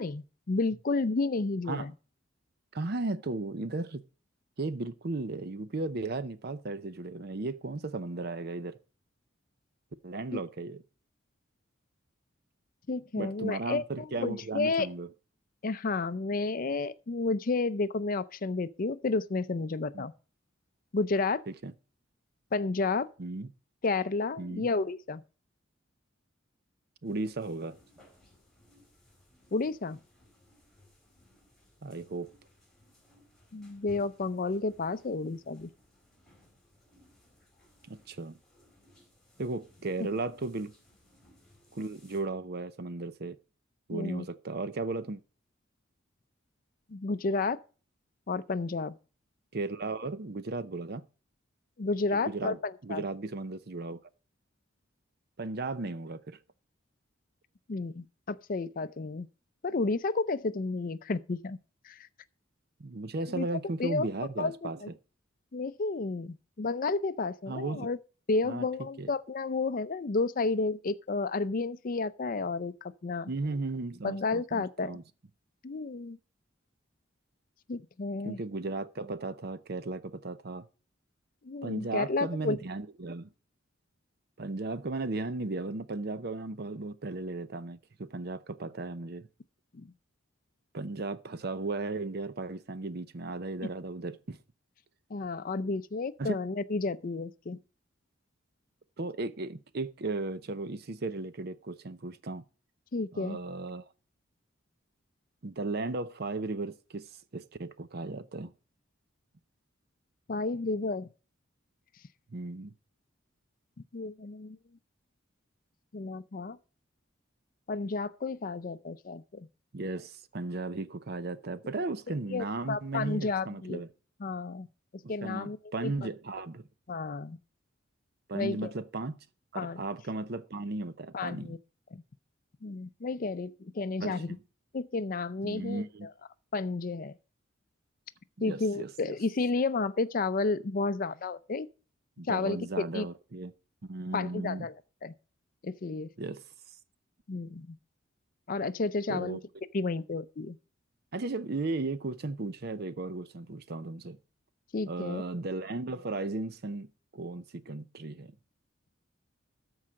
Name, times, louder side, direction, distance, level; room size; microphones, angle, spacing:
voice 1, 0.0-1.9 12.9-14.9 15.6-20.1 20.9-21.4 22.5-23.1 23.8-25.2 29.5-30.0 33.5-35.7 43.9-44.2 46.9-47.6 48.3-48.9 51.8-53.0 57.7-59.3 59.6-61.6 61.8-62.1 63.3-63.5 63.8-64.1 64.4-64.9 65.5-68.0 68.3-73.3 74.0-75.0 75.6-76.2 77.7-78.4 81.4-82.6 89.7-89.9 95.1-97.6 102.9-103.4 110.3-111.1 113.9-114.6 115.9-116.6 117.7-119.5 122.3-123.8 124.2-124.7 124.9-125.9 126.9-127.4 128.3-128.7 129.6-129.8 131.1-131.6 131.9-132.0 132.6-134.4 134.7-136.1 136.5-137.1 138.4-141.7 142.3-143.1 144.1-144.7 145.0-145.1 145.6-146.1 147.3-147.8 148.5-149.4 149.7-150.6 154.7-155.2, left 3 dB, 45° left, 0.5 m, -31 dB
voice 2, 2.7-4.0 4.6-8.8 10.0-10.8 13.2-15.1 19.9-20.1 21.5-21.7 23.2-23.5 24.4-24.7 27.0-27.8 31.8-32.3 37.9-38.3 39.4-40.7 41.7-43.4 43.9-45.2 49.5-51.0 52.1-54.0 55.4-56.4 62.8-64.8 67.5-67.9 68.4-68.7 69.0-69.1 73.3-75.0 78.2-80.7 81.6-83.3 84.4-89.3 90.7-94.4 96.2-96.4 99.0-102.4 103.1-103.8 105.4-107.1 107.3-108.5 112.3-112.7 119.7-123.9 125.2-126.6 128.3-129.2 129.5-131.5 134.0-134.4 135.4-136.1 138.4-139.2 142.2-143.5 143.9-144.7 146.2-146.4 149.1-149.4 151.1-154.2 154.9-158.4, right 3 dB, 55° right, 0.7 m, -35 dB
sound 1, 27.0-42.2, left 1 dB, ahead, 4.1 m, -62 dB
13.5 x 4.8 x 6.3 m
head